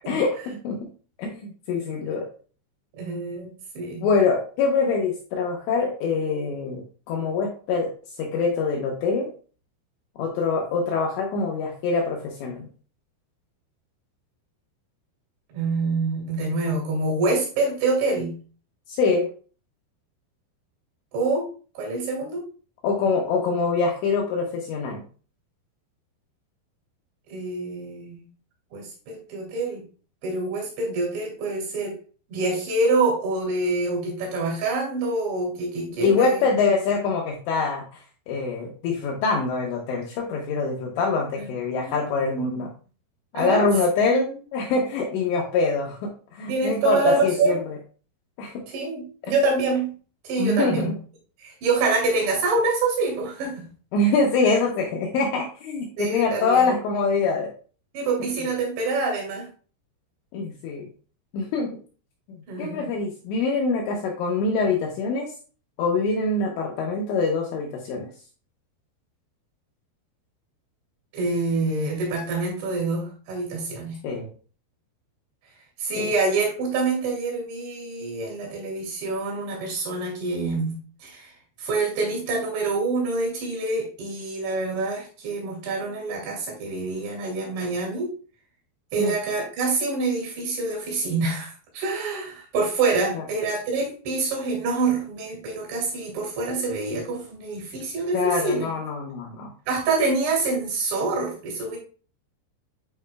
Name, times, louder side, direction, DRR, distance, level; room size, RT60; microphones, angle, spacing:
voice 1, 0.1-0.9 1.2-2.3 4.0-7.9 8.2-9.3 10.2-12.7 18.9-19.3 22.8-25.0 36.0-37.8 38.3-42.7 43.3-47.6 48.4-48.6 49.2-49.3 50.4-51.0 53.9-57.5 60.3-60.9 61.3-61.7 62.6-65.3 65.8-68.1 74.0-74.3 75.9-76.1 89.0-89.1 93.2-93.3 98.1-99.5, left 4 dB, 80° left, -1 dB, 2.7 m, -24 dB
voice 2, 3.0-4.1 15.5-18.4 21.1-21.5 21.8-22.4 27.3-28.2 28.7-29.9 30.2-31.9 32.3-36.4 41.4-42.7 43.3-43.7 44.0-44.4 46.5-47.6 48.7-49.9 50.2-50.9 51.4-53.7 56.0-56.7 57.9-59.5 62.5-62.9 71.1-74.0 75.8-88.1 88.9-98.7 99.7-101.8, right 3 dB, 65° right, -1 dB, 4.3 m, -26 dB
10.5 x 4.2 x 2.2 m, 0.39 s
omnidirectional pair, 6.0 m